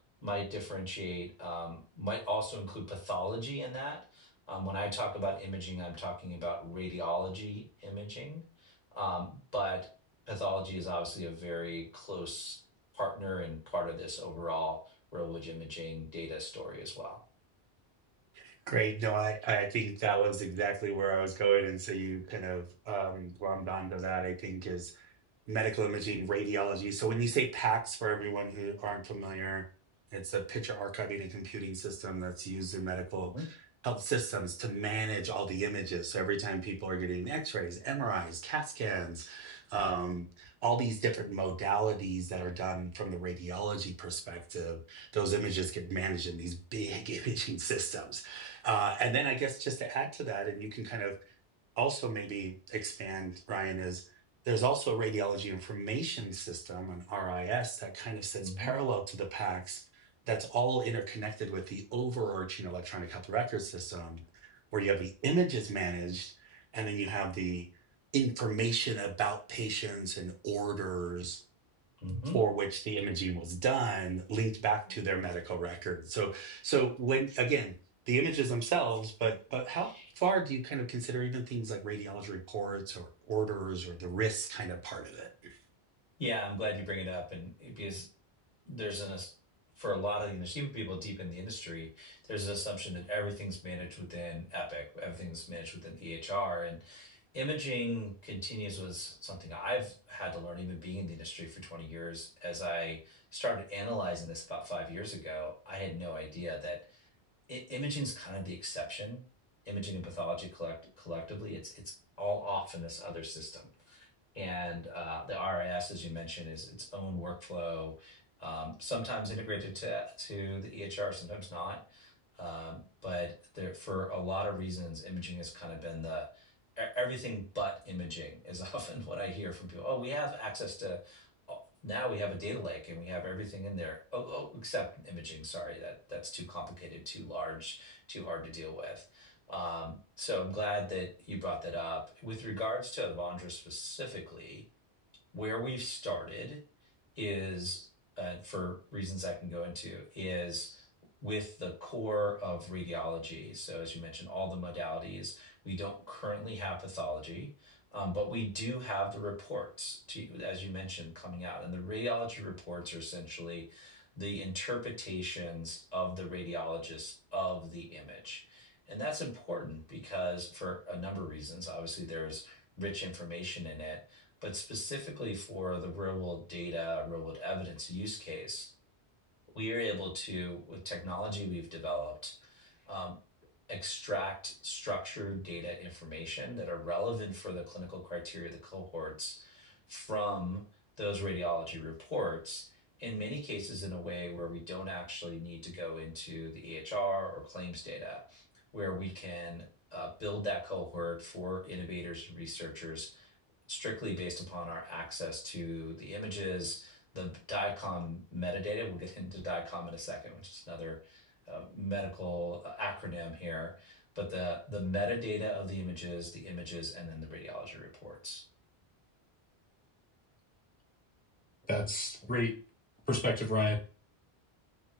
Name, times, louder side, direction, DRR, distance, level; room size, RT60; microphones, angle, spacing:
voice 1, 0.2-9.9 10.3-12.6 12.9-17.2 33.2-33.5 58.4-58.7 72.0-72.4 79.8-80.0 86.2-88.1 88.6-89.3 89.8-107.0 107.5-109.2 109.6-114.1 114.3-126.5 126.8-144.6 145.3-146.6 147.2-147.9 148.2-150.9 151.2-178.7 179.5-183.1 183.7-190.6 191.0-192.7 193.0-198.4 198.7-199.7 199.9-203.3 203.7-218.4, equal, 40° left, -3 dB, 1.0 m, -38 dB
voice 2, 18.4-25.1 25.5-29.6 30.1-33.6 33.8-51.2 51.8-54.1 54.5-59.8 60.3-67.7 68.1-71.4 72.0-77.7 78.1-79.9 80.2-85.6, right 5 dB, 80° right, 6 dB, 0.9 m, -33 dB
voice 3, 221.7-222.5 223.1-223.8, left 1 dB, 15° left, 0 dB, 0.4 m, -31 dB
2.9 x 2.4 x 2.6 m, 0.36 s
omnidirectional pair, 1.1 m